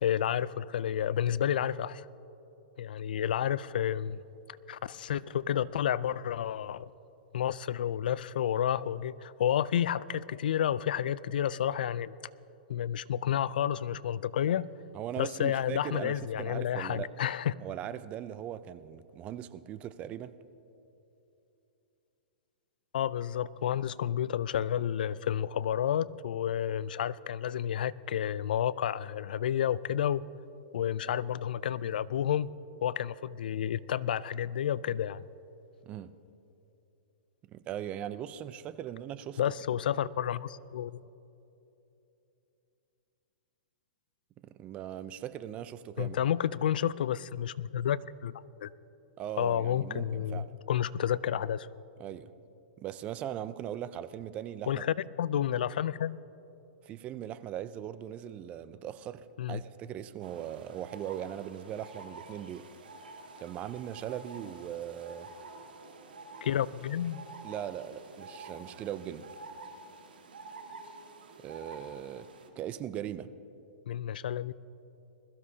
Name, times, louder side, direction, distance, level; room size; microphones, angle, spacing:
voice 1, 0.0-2.1 2.8-4.2 4.7-6.9 7.3-12.2 12.7-14.6 15.2-17.5 22.9-30.2 30.7-32.5 32.8-35.2 39.4-41.0 46.0-48.3 48.6-48.7 49.4-51.7 54.7-56.2 59.4-59.6 66.4-67.2 73.9-74.5, left 10 dB, 70° left, 0.4 m, -30 dB
voice 2, 14.9-17.1 17.6-20.3 35.9-36.1 37.5-39.4 44.4-46.2 49.2-50.5 52.0-52.3 52.8-54.8 56.8-62.6 63.4-65.3 67.4-69.3 71.4-72.3 72.6-73.3, right 10 dB, 25° right, 0.4 m, -39 dB
sound 1, 60.2-72.5, right 3 dB, 90° right, 1.7 m, -49 dB
21.0 x 14.5 x 2.8 m
hypercardioid pair, 145°, 5 cm